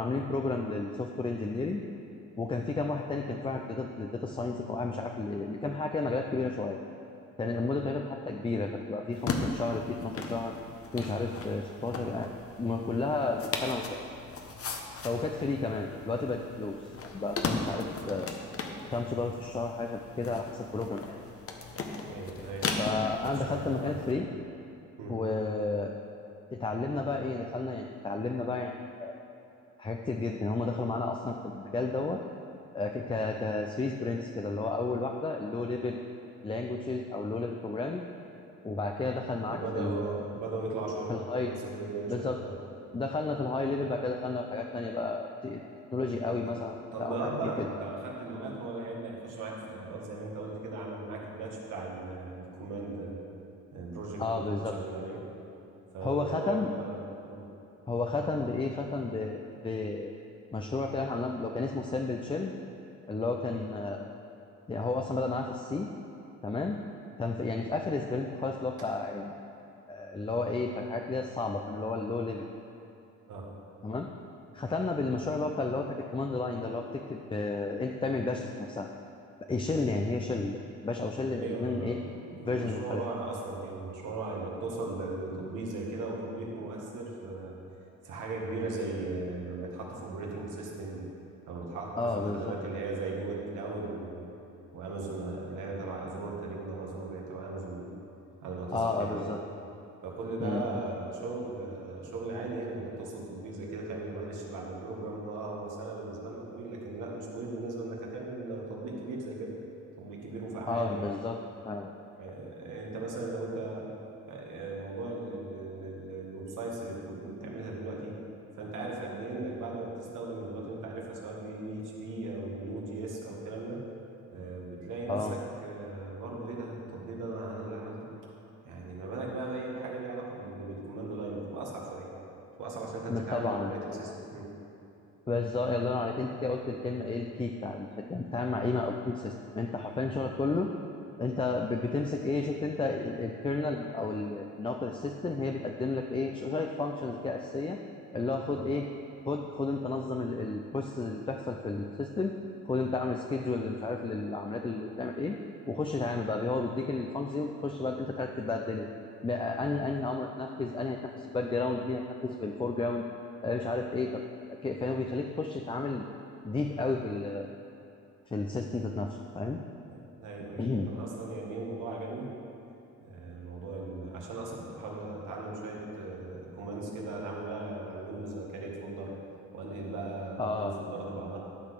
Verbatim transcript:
عاملين بروجرام للسوفت وير انجينيرنج، وكان في كام واحد تاني كان في واحد للداتا ساينس، كان واحد مش عارف ل- لكام حاجه كده، مجالات كبيره شويه. كان المده بتاعتهم حتى كبيره، كانت بتبقى في خمستاشر شهر، في اتناشر شهر، في مش عارف ستاشر، يعني م- كلها سنه وشهر. لو كانت فري كمان دلوقتي بقت فلوس، بقى في مش عارف خمسة دولار في الشهر حاجه كده على حسب بروجرام. فانا دخلت لما كانت فري، واتعلمنا بقى ايه، دخلنا يعني اتعلمنا بقى يعني حاجات كتير جدا. هم دخلوا معانا اصلا في المجال دوت آه، ك ك ك ثلاثة سبرنتس كده، اللي هو اول واحده اللو ليفل لانجويجز او لو ليفل بروجرامينج، وبعد كده دخل معاك في ال بدأوا بدأوا يطلعوا في شوية الهاي. اساينمنتس بالظبط، وبتاع. دخلنا في الهاي ليفل، بعد كده دخلنا في حاجات تانية بقى، ت- تكنولوجي قوي مثلا طب وبتاع، ومش ده عارف ايه بقى كده. انت اخدت اللاب، هو يا ابني هيخش معاك في تطبيقات زي ما انت قلت كده، عامل معاك الباتش بتاع ال- الكوماند، البروجكت اه اللي كنت بالظبط. شغال عليه. هو فالموضوع ختم بقى مم. هو ختم بايه ختم ب بمشروع كده احنا عملناه، لو كان اسمه سامبل تشيل، اللي هو كان يعني هو اصلا بدأ معانا في السي. تمام. كان في يعني في اخر سبرنت خالص، اللي هو بتاع يعني آه، اللي هو ايه بتاع الحاجات اللي هي الصعبه، فاهم، اللي هو اللو ليفل. اه تمام. ختمنا بالمشروع اللي هو بتاع اللي هو بتاع الكوماند لاين ده، اللي هو بتكتب آه، انت تعمل باش ذات نفسها. شيل، يعني هي شيل باش او شيل، ايوه الاثنين ايه، ايوه، كان فيرجنز مشروع مختلفه. رائع اصلا، يعني مشروع رائع انك توصل ل- لتطبيق زي كده، وتطبيق مؤثر في في حاجه كبيره زي لما يتحط في اوبريتنج سيستم، او يتحط في اه بالظبط. الخدمات اللي هي زي جوجل كلاود و... وامازون اللي هي تبع ازور، تقريبا امازون ولا هي تبع امازون على ما اه اه اتذكر يعني. بالظبط. فكل م- م. ده شغل شغل عالي، يعني انك توصل تطبيق زي كده تعمل، معلش بعد البروجرام هو اه هو سنه بالنسبه لنا طويل، لكن لا مش طويل بالنسبه انك هتعمل تطبيق كبير زي كده، تطبيق كبير اه وفعال يعني. بالظبط فعلا. آه، انت مثلا لو انت آه، موضوع ال- ال- ال- ال- الويب سايتس اللي بت- بتعملها دلوقتي، فانت عارف قد ايه انك بعد ما بتستخدم اللغات اللي انت عارفها، سواء بي بي اتش بي او نود جي اس او الكلام ده، آه، بتلاقي اه نفسك آه، برضو ايه ده، التطبيق ده انا انا اللي عملته. يعني ما بالك بقى بايه بحاجه ليها علاقه بال- بالكوماند لاين، بتبقى اصعب شويه، بتبقى اصعب عشان انت بتتعامل مع طبعا. اوبريتنج سيستم. بالظبط، الله ينور عليك، انت كده قلت الكلمه ايه، الكي بتاع الحته، انت بتتعامل مع ايه، مع اوبريتنج سيستم. انت حرفيا شغلك كله، انت ب- بتمسك ايه، شفت انت الكيرنل او ال- النواه بتاعت السيستم، هي بتقدم لك ايه، ش- شويه فانكشنز كده اساسيه، اللي هو خد ايه، خد خد انت نظم البروسيس اللي بتحصل في السيستم، خد انت اعمل سكيدجول اللي مش عارف للعمليات اللي بتعمل ايه، وخش اتعامل بقى، هو بيديك الفانكشن دي، وتخش بقى انت ترتب بقى الدنيا، بقى انهي انهي امر هتنفذ، انهي هتنفذ في الباك جراوند، مين هتنفذ في الفور جراوند، مش عارف ايه. طب ك- فهو بيخليك تخش تتعامل ديب قوي في ال في السيستم ذات نفسه، فاهم. ايوه ايوه، انا اصلا يعني ايه الموضوع عجبني. آه، موضوع ال... عشان اصلا كنت بحاول اتعلم شويه كوماندز كده اتعامل بقى مع الويندوز، انا كريت فولدر وانقل بقى كل اه الفولدرات لبعضها.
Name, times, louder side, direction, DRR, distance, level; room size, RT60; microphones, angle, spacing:
voice 1, 0.0-1.8 2.4-6.8 7.4-10.5 10.9-12.3 12.6-14.0 15.0-18.3 18.9-21.2 22.8-24.3 25.1-25.9 26.5-29.2 29.8-32.2 32.7-36.0 36.4-38.0 38.6-40.0 41.1-41.5 42.1-42.3 42.9-45.6 45.9-47.7 54.2-54.7 56.0-56.7 57.9-60.1 60.5-62.5 63.1-64.1 64.7-65.9 66.4-66.8 67.2-69.3 69.9-72.4 73.8-74.1 74.5-78.9 79.5-80.6 80.8-82.0 82.4-83.0 92.0-92.5 98.7-99.4 100.4-100.8 110.7-111.4 111.6-111.9 125.1-125.3 133.1-134.1 135.3-140.7 141.2-147.8 148.1-148.9 149.3-152.3 152.7-155.4 155.7-158.9 159.2-163.0 163.4-164.2 164.5-166.0 166.4-167.5 168.3-169.6 170.6-170.9 180.4-180.7, left 3 dB, 15° left, 3 dB, 0.5 m, -32 dB
sound 1, 9.1-24.1, left 4 dB, 50° left, 0.9 m, -38 dB
voice 2, 22.1-22.7 23.2-24.0 25.0-25.1 39.5-42.6 46.9-53.2 53.7-54.4 54.7-55.2 55.9-57.0 57.3-57.4 68.8-68.9 73.3-73.5 81.4-87.5 88.0-91.0 91.5-94.2 94.7-97.9 98.4-99.4 100.0-109.5 110.0-111.1 112.2-113.9 114.2-118.1 118.5-123.8 124.3-128.1 128.6-132.1 132.6-134.5 148.4-148.6 159.5-159.6 169.9-172.3 173.0-179.1 179.5-181.4, right 2 dB, 85° right, -2 dB, 1.8 m, -38 dB
12.0 x 4.1 x 6.5 m, 2.8 s
cardioid pair, 90°, 30 cm